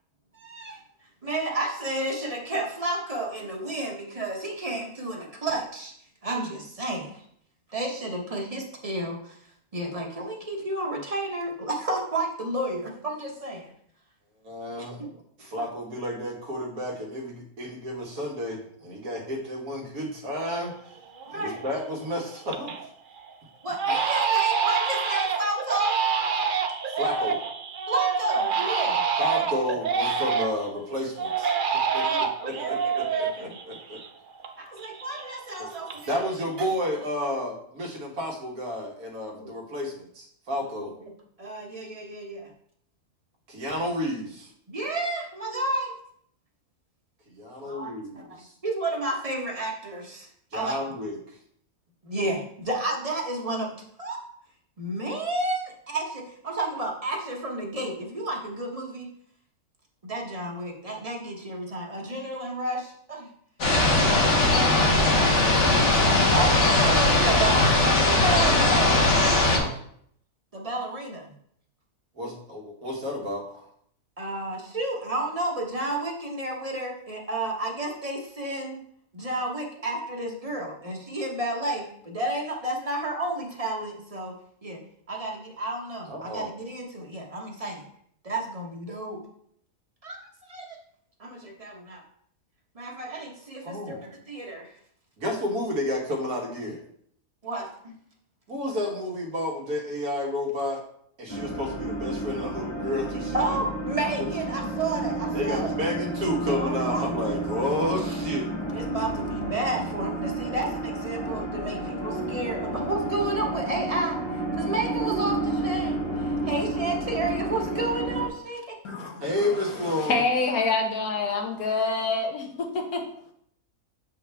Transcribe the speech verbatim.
Man, I said they should have kept Flacco in the win because he came through in the clutch. I'm just saying. They should have put his tail. Yeah, like, can we keep you on retainer? Like the lawyer. I'm just saying. Uh, Flacco be like that quarterback at any, any given Sunday. And he got hit that one good time. His back was messed up. What? What is that, Flacco? Flacco, yeah. Flacco was from uh, replacements. I was like, why did that sound so familiar? That was your boy, uh, Mission Impossible guy in uh, the replacements. Falco. Uh, yeah, yeah, yeah, yeah. Keanu Reeves. Yeah, my guy. Keanu Reeves. He's one of my favorite actors. John Wick. Yeah, that, that is one of man action. I'm talking about action from the gate. If you like a good movie, that John Wick, that, that gets you every time. Adrenaline Rush. The ballerina. What's what's that about? Uh, shoot, I don't know, but John Wick in there with her. And, uh, I guess they send John Wick after this girl, and she in ballet, but that ain't no, that's not her only talent. So yeah, I gotta get. I don't know. Uh-oh. I gotta get into it. Yeah, I'm excited. That's gonna be dope. I'm excited. I'm gonna check that one out. Matter of fact, I need to see if it's oh. still at the theater. Guess what movie they got coming out again? What? What was that movie about with that A I robot? And she was supposed to be the best friend of the little girl. To oh, Megan! I saw that. I they saw got Megan two coming out. I'm like, oh shit. It's about to be bad for them. To see, that's an example to make people scared about what's going on with A I. Because Megan was off the chain. Hey, Shantaria, what's going on, shit? Hey, Miss Flo. Hey, how y'all doing? I'm good.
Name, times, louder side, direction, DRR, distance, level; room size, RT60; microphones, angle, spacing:
voice 1, 0.3-0.8 1.2-5.9 6.2-7.2 7.7-9.4 9.7-13.7 15.0-15.1 21.2-21.6 23.6-26.0 27.9-29.0 29.3-29.5 32.0-33.6 34.6-36.2 36.6-36.7 39.4-39.5 40.6-41.1 41.4-42.5 44.7-45.9 47.6-48.0 48.6-50.8 52.0-53.7 54.0-54.2 54.8-59.1 60.0-63.3 64.0-69.1 70.5-71.3 74.2-78.8 79.1-84.3 84.6-84.8 85.1-87.8 88.2-89.2 90.0-90.2 90.5-90.8 91.2-92.0 92.7-94.7 97.4-97.9 103.3-105.8 106.5-107.4 108.7-118.8, right 2 dB, 30° right, 0 dB, 1.0 m, -31 dB
voice 2, 14.4-20.9 21.3-22.7 23.9-24.0 26.9-27.4 29.2-31.5 31.9-34.0 36.1-40.9 43.5-44.5 47.3-48.5 50.5-51.4 69.3-69.7 72.2-73.7 86.1-86.5 93.6-94.1 95.2-96.8 98.5-100.8 101.2-103.6 104.2-104.3 105.3-108.5 119.2-120.2, left 1 dB, 80° right, -1 dB, 1.9 m, -31 dB
Crying sobbing, 20.6-20.7 21.2-21.6 22.0-22.9 23.2-23.3 23.8-30.7 31.2-34.5 34.8-36.3 36.5-37.1, right 6 dB, 55° right, 0.5 m, -27 dB
sound 1, 63.6-69.6, left 2 dB, 55° left, 1.5 m, -20 dB
sound 2, 101.3-118.3, right 2 dB, 20° left, 0.9 m, -31 dB
voice 3, 118.8-123.0, left 3 dB, 80° left, 2 dB, 1.5 m, -27 dB
7.0 x 4.8 x 3.5 m, 0.66 s
omnidirectional pair, 1.5 m